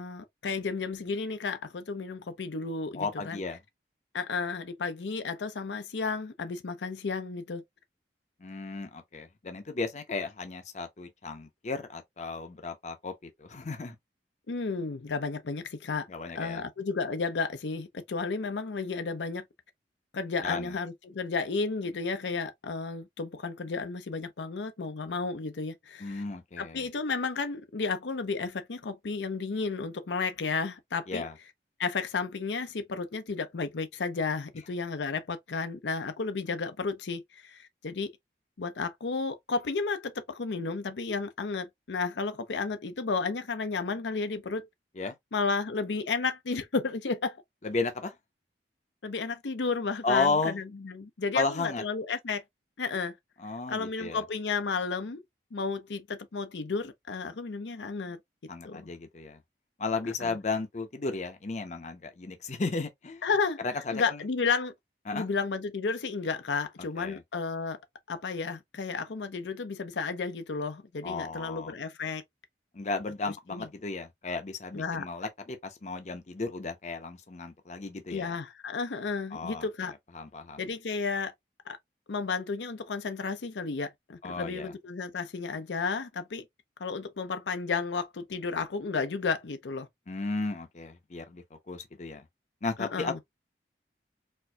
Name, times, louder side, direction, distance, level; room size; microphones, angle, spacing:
voice 1, 0.0-3.4 4.1-7.6 14.5-16.1 16.4-19.4 20.1-26.2 26.6-31.2 31.8-38.2 38.6-44.7 45.3-47.4 49.0-52.4 52.8-53.2 53.7-55.2 55.5-58.2 58.6-58.8 60.2-60.4 63.2-63.6 63.9-64.7 65.1-67.8 68.1-72.2 73.5-73.7 74.7-75.0 78.1-79.9 80.6-81.3 81.7-81.8 82.1-86.5 86.8-89.9 92.8-93.2, left 4 dB, 85° left, 0.6 m, -32 dB
voice 2, 2.9-3.6 8.4-14.0 16.1-16.6 20.4-20.8 26.0-26.9 31.1-31.3 45.0-45.1 47.6-48.1 50.0-50.6 51.3-51.8 53.4-54.2 58.5-59.4 59.8-63.2 63.6-64.2 65.1-65.3 67.0-67.2 71.0-71.7 72.7-78.4 79.3-79.7 80.1-80.6 84.2-84.7 90.1-92.2 92.6-93.2, left 3 dB, 40° left, 0.6 m, -34 dB
4.3 x 2.6 x 2.2 m
head